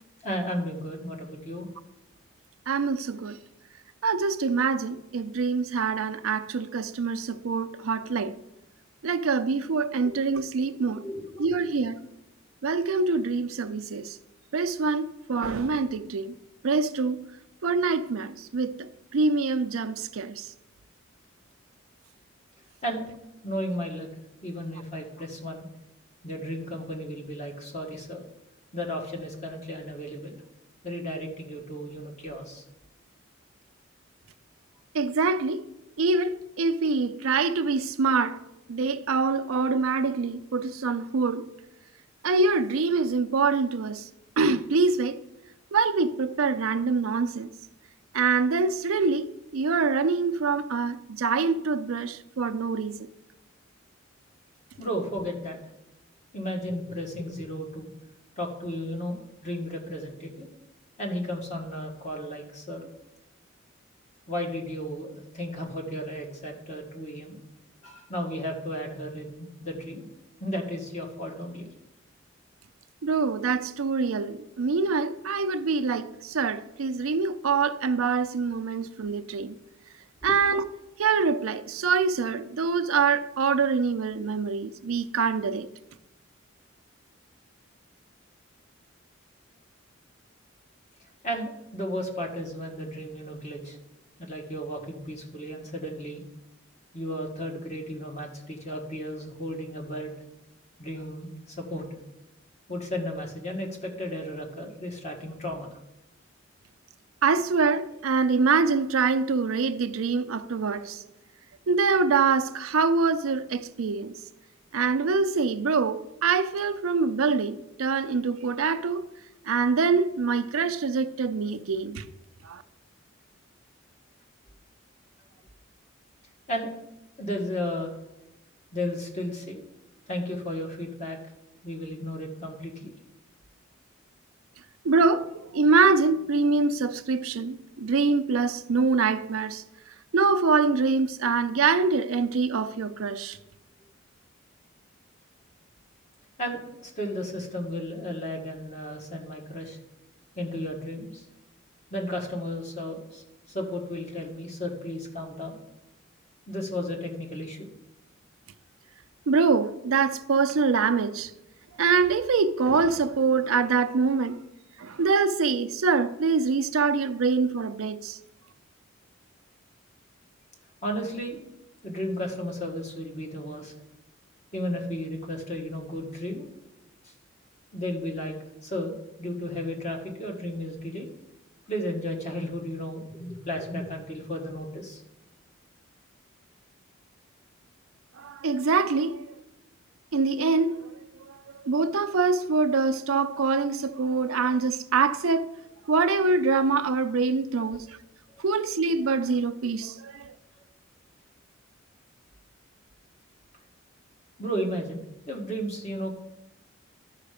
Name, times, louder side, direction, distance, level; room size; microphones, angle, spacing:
voice 1, 0.2-1.7 10.0-10.1 10.9-11.7 22.8-23.0 23.4-24.1 24.4-25.6 26.2-28.2 28.7-30.4 30.8-32.6 54.8-55.6 56.3-57.9 58.4-60.5 61.0-62.9 64.3-67.4 67.8-70.1 70.4-71.7 91.2-93.8 94.2-96.2 96.9-100.1 100.8-102.0 102.7-105.8 126.5-126.7 127.2-127.9 128.7-129.6 130.1-131.2 131.6-132.9 146.4-149.8 150.3-151.3 151.9-155.6 156.5-157.7 170.8-171.4 171.8-173.7 174.5-176.5 177.0-177.1 177.7-178.4 178.6-181.1 181.7-185.0 197.6-197.7 198.3-198.4 204.4-206.1, equal, 35° left, 1.5 m, -34 dB
voice 2, 2.7-3.4 4.0-8.4 9.0-11.0 11.4-12.0 12.6-14.2 14.5-16.3 16.6-17.2 17.6-20.5 34.9-35.7 36.0-38.4 38.7-41.4 42.2-44.1 44.4-45.2 45.7-47.5 48.1-53.1 73.0-79.6 80.2-80.6 81.0-85.7 107.2-111.0 111.7-114.1 114.7-119.1 119.4-122.1 122.4-122.6 134.8-139.6 140.1-143.4 159.3-161.3 161.8-164.4 164.8-168.2 188.2-189.3 190.1-191.0 191.3-191.4 191.6-195.6 195.9-197.9 198.4-200.3, right 4 dB, 90° right, 0.5 m, -25 dB
12.5 x 5.6 x 5.0 m
head